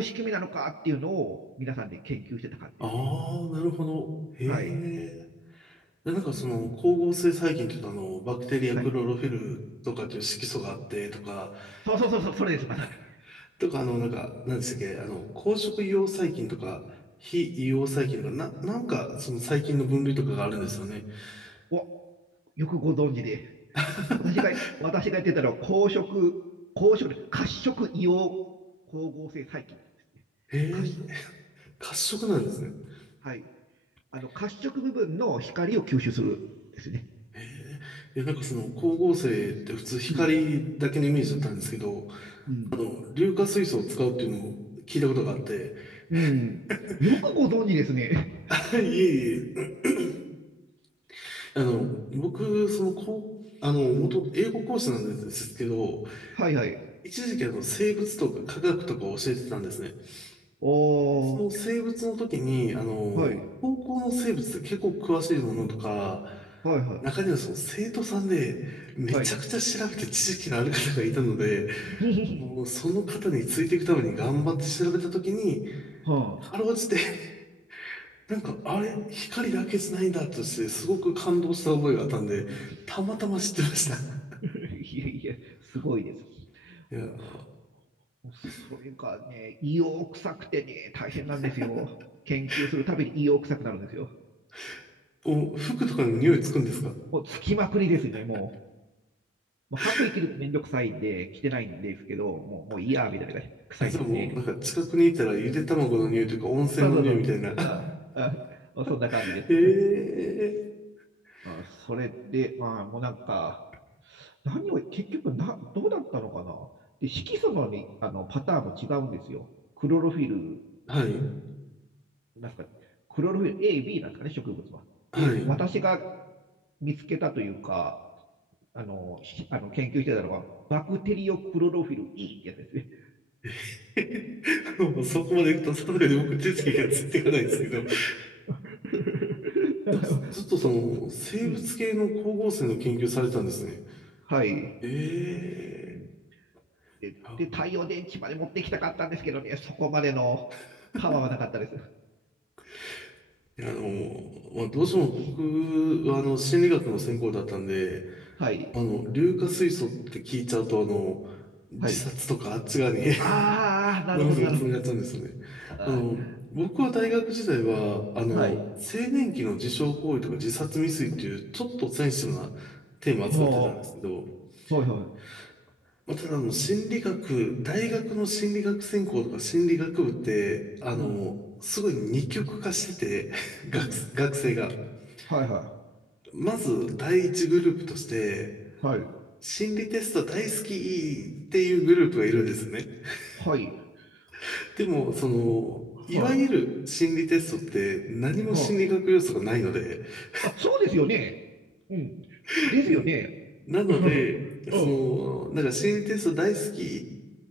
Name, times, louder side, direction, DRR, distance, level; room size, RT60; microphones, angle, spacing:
voice 1, 0.0-2.7 4.5-4.7 8.7-8.8 11.8-12.9 21.7-21.9 22.6-23.5 24.2-24.6 24.8-26.4 26.8-28.3 28.9-29.6 30.7-30.8 33.2-33.5 34.1-36.4 36.8-37.0 40.1-40.3 41.2-41.4 42.5-42.7 46.1-46.6 47.0-48.3 48.5-48.7 51.3-51.4 56.3-56.8 60.6-61.4 63.1-63.4 66.6-67.0 69.1-69.4 71.8-72.5 76.0-76.4 82.5-82.8 84.4-86.1 86.5-87.4 88.3-91.9 92.3-94.1 97.1-98.5 99.7-104.3 106.8-107.2 107.6-107.8 108.1-108.4 108.7-109.4 111.4-113.6 114.1-116.7 117.0-119.5 119.8-120.6 122.4-122.7 123.1-124.8 125.2-126.0 126.8-128.0 128.7-130.4 130.7-132.8 136.6-138.2 138.5-140.7 141.4-141.6 144.3-144.7 145.9-146.1 147.0-150.4 151.0-151.8 154.7-154.8 158.4-158.7 161.8-162.0 163.2-164.6 165.8-166.3 168.3-168.6 173.3-173.7 174.7-175.1 180.9-181.3 183.7-184.0 185.3-185.7 188.8-189.1 193.4-193.8 196.1-196.4 198.5-198.7 200.4-201.3 201.9-202.2 202.7-203.3 203.9-204.3 204.7-205.0, right 2 dB, 65° right, 4 dB, 1.1 m, -28 dB
voice 2, 2.8-4.1 4.4-5.2 6.1-9.6 9.8-11.9 13.3-16.8 17.2-21.5 23.7-24.7 30.5-31.3 31.8-32.7 37.3-42.4 42.8-44.6 44.9-46.3 46.7-47.2 48.5-50.2 51.1-53.3 53.6-56.4 57.1-60.3 61.4-66.5 67.0-72.0 72.4-75.9 76.5-77.4 77.7-84.0 86.9-87.4 88.4-88.6 91.3-91.5 92.5-92.7 94.5-94.8 95.2-97.0 99.8-100.1 103.8-107.7 109.1-110.6 111.4-111.7 120.9-121.2 125.1-125.5 133.4-138.1 139.9-140.1 140.3-143.8 144.8-146.0 147.2-147.4 150.9-151.2 152.7-153.1 153.6-158.3 158.7-161.4 161.7-163.3 164.1-166.2 166.5-168.5 168.9-172.8 173.0-173.5 174.0-174.3 175.3-175.5 176.1-181.3 181.6-184.7 185.2-185.3 186.3-188.5 189.4-193.5 194.3-195.8 196.1-200.5 202.5-203.0 203.7-204.4 204.7-207.0, equal, 5° left, -1 dB, 3.5 m, -27 dB
28.5 x 24.0 x 5.8 m, 1.1 s
head